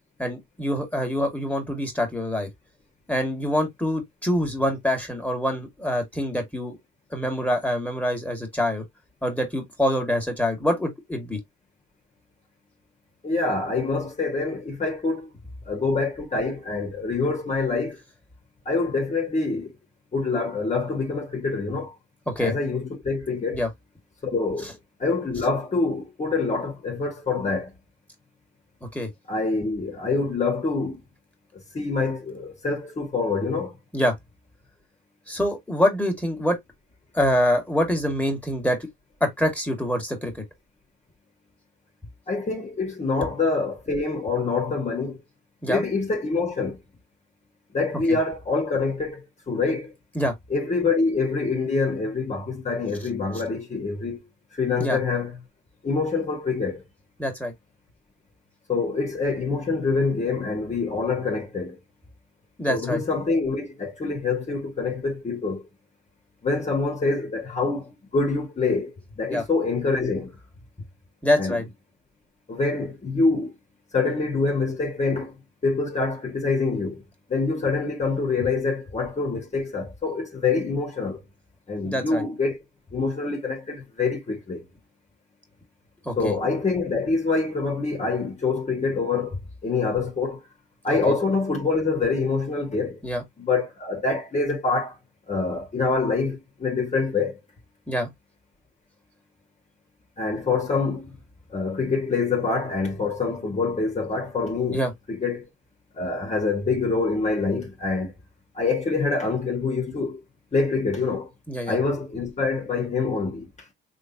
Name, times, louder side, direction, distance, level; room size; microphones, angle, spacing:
voice 1, 0.2-2.5 3.1-6.8 7.1-8.8 9.2-11.4 22.3-22.5 23.5-23.7 28.9-29.1 33.9-34.1 35.3-36.6 37.1-38.8 39.2-40.3 45.6-45.8 48.1-48.2 50.2-50.3 54.8-55.0 57.2-57.5 62.6-63.0 69.3-69.4 71.2-71.7 81.8-82.2 86.1-86.4 90.9-91.2 93.0-93.2 97.9-98.1 104.7-104.9 111.5-111.8, equal, 5° left, 2.1 m, -25 dB
voice 2, 13.2-15.3 15.7-18.0 18.7-19.7 20.1-21.9 22.4-23.6 24.2-24.7 25.0-27.7 29.3-31.0 31.7-33.7 42.3-45.2 45.6-46.8 47.7-49.2 49.5-49.9 50.5-54.2 54.6-55.4 55.8-56.8 58.7-61.8 62.7-65.7 66.4-68.9 69.2-70.3 71.4-71.6 72.5-73.5 73.9-75.3 75.6-77.0 77.3-81.2 81.7-82.6 82.9-84.6 86.2-89.3 89.6-90.4 90.8-93.0 93.4-95.0 95.3-97.4 100.2-101.1 101.5-104.8 105.1-105.4 106.0-108.1 108.6-110.2 110.5-111.3 111.7-113.5, left 4 dB, 35° left, 1.8 m, -25 dB
3.7 x 3.3 x 2.8 m
cardioid pair, 90°, 20 cm